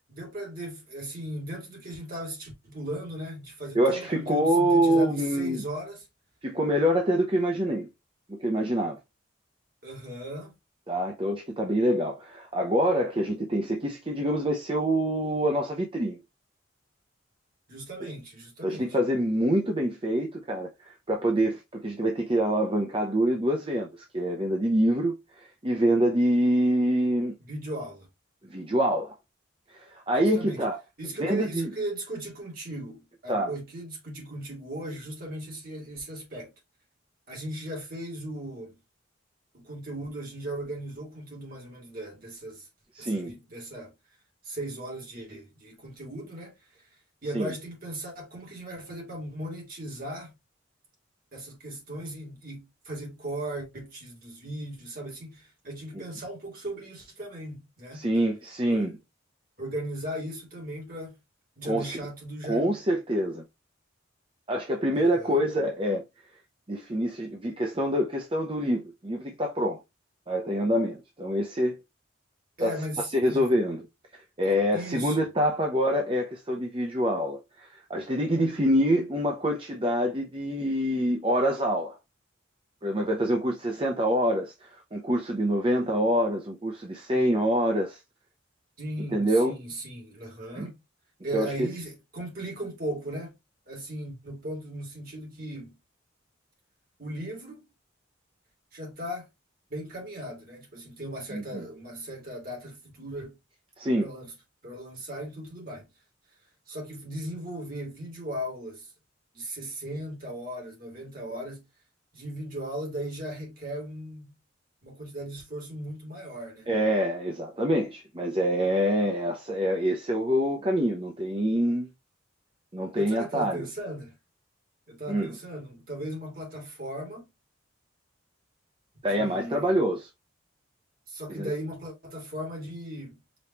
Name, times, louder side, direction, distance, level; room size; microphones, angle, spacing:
voice 1, 0.1-6.0 9.8-10.5 17.7-19.0 27.5-28.1 30.2-30.6 31.0-36.5 37.3-38.8 39.5-42.7 43.0-43.9 44.4-46.5 47.2-50.3 51.3-58.1 58.7-58.9 59.6-61.2 61.6-62.8 64.9-65.5 72.6-73.5 74.4-75.2 88.8-90.7 91.2-93.3 93.7-95.8 97.0-97.7 98.7-99.3 99.7-103.4 104.0-104.3 104.6-105.9 106.7-108.9 109.3-111.6 112.1-114.3 114.8-116.7 123.0-124.1 124.9-127.3 129.1-129.7 131.1-133.2, right 1 dB, 45° right, 2.3 m, -37 dB
voice 2, 3.7-5.6 6.4-7.9 8.3-9.0 10.9-16.2 18.0-18.1 18.6-23.9 24.1-27.3 28.5-29.1 29.7-30.8 31.2-31.7 33.3-33.5 42.9-43.3 47.3-47.5 55.9-56.0 57.9-59.0 61.6-62.0 62.5-63.4 64.5-66.0 66.7-69.8 70.3-71.8 72.6-73.8 74.1-82.0 82.8-88.0 89.1-89.6 90.6-90.7 91.3-91.7 101.3-101.6 103.8-104.1 116.7-121.9 122.7-123.7 125.1-125.4 129.0-130.1 131.3-131.5, equal, 25° right, 0.7 m, -26 dB
5.1 x 3.1 x 2.8 m
head